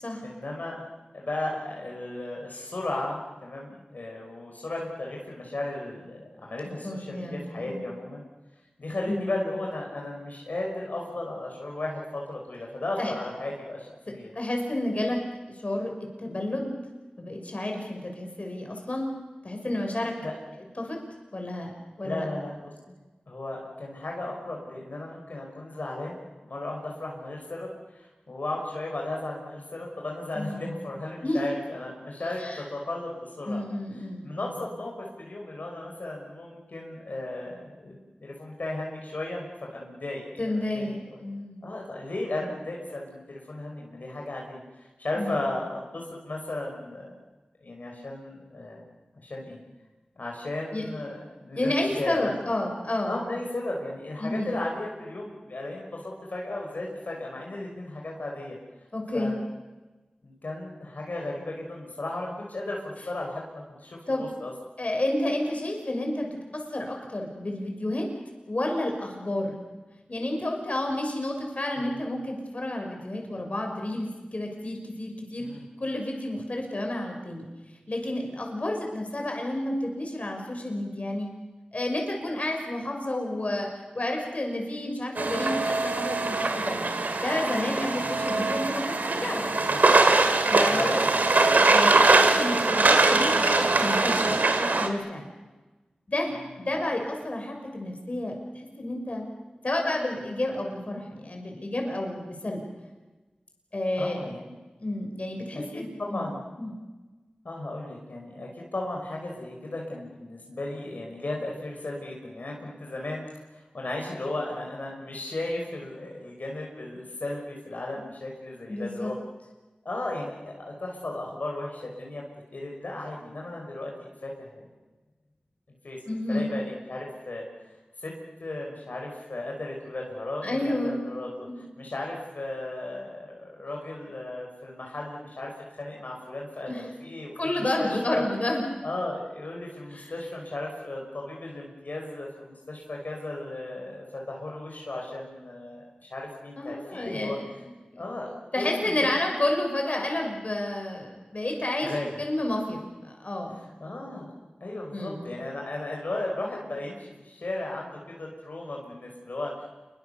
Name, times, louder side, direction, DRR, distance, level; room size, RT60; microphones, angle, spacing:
voice 1, 0.2-0.8 1.1-8.2 8.8-14.3 20.2-20.4 22.0-22.7 23.3-27.7 28.3-33.6 34.2-41.2 41.6-47.1 47.6-48.8 49.1-49.6 50.2-51.7 52.0-52.3 53.1-58.6 59.1-59.4 60.2-64.5 71.8-72.0 75.4-75.7 87.9-88.3 90.7-91.2 96.4-96.8 104.0-104.5 105.7-105.8 106.1-106.4 107.4-113.2 113.5-119.2 119.8-122.2 122.5-123.9 124.2-124.7 125.8-126.0 126.3-127.5 128.0-128.1 128.4-131.5 131.8-135.5 135.8-138.2 138.8-147.4 148.0-149.2 151.8-152.1 153.8-154.3 154.6-159.6, left 2 dB, 70° left, -1 dB, 5.7 m, -35 dB
voice 2, 6.8-7.8 9.1-9.2 13.0-13.1 14.3-15.2 15.6-15.9 16.2-16.7 17.2-19.1 19.4-20.1 20.8-21.0 21.3-21.7 22.0-22.3 30.3-30.8 31.2-31.4 32.4-32.6 33.5-34.6 40.4-41.7 45.1-45.4 50.7-50.8 51.5-53.2 54.2-54.6 58.9-59.4 64.1-64.3 64.8-66.3 66.5-68.1 68.5-69.6 70.1-75.5 75.8-77.5 77.9-81.3 81.7-83.7 83.9-86.9 87.2-89.9 90.5-91.1 91.7-95.3 96.1-99.2 99.6-102.6 103.7-104.2 104.8-106.3 106.6-106.8 118.7-119.1 126.0-126.5 130.4-131.1 131.5-131.6 136.7-136.8 137.3-138.6 139.9-140.1 146.6-147.4 148.1-148.2 148.5-151.9 152.2-153.6 154.9-155.2, left 1 dB, 50° left, 2 dB, 6.2 m, -30 dB
sound 1, 85.2-94.9, right 3 dB, 75° right, 2.5 m, -22 dB
28.0 x 23.5 x 7.0 m, 1.2 s
wide cardioid pair, 60°, 3 cm